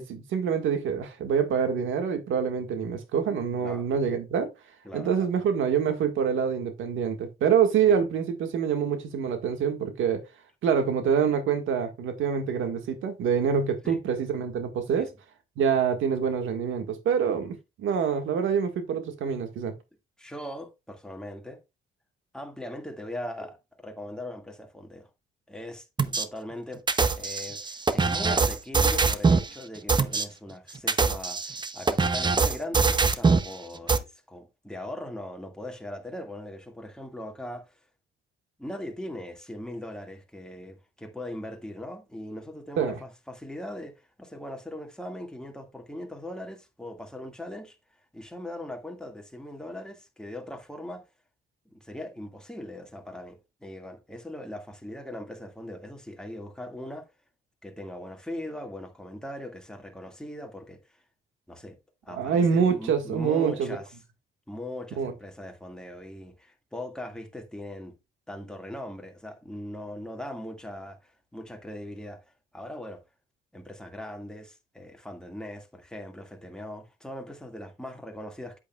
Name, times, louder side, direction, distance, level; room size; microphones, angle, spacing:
voice 1, 0.0-4.5 4.9-10.2 10.6-15.1 15.6-19.7 42.8-43.0 62.1-63.8 65.0-65.1, right 7 dB, 80° right, 1.7 m, -26 dB
voice 2, 4.8-5.3 7.8-7.9 13.8-14.0 15.0-15.1 17.3-17.4 20.2-21.6 22.3-23.6 23.8-25.1 25.5-25.9 26.2-26.8 27.2-37.7 38.6-47.8 48.1-51.0 51.7-57.1 57.6-61.0 61.5-61.8 62.0-63.9 64.5-68.0 68.3-72.3 72.5-73.0 73.5-78.6, left 1 dB, 5° left, 2.0 m, -40 dB
sound 1, 26.0-26.3 26.9-29.5 29.9-30.2 30.8-33.5 33.9-34.0, right 4 dB, 20° right, 0.7 m, -23 dB
8.3 x 8.2 x 2.3 m
cardioid pair, 90°, 20 cm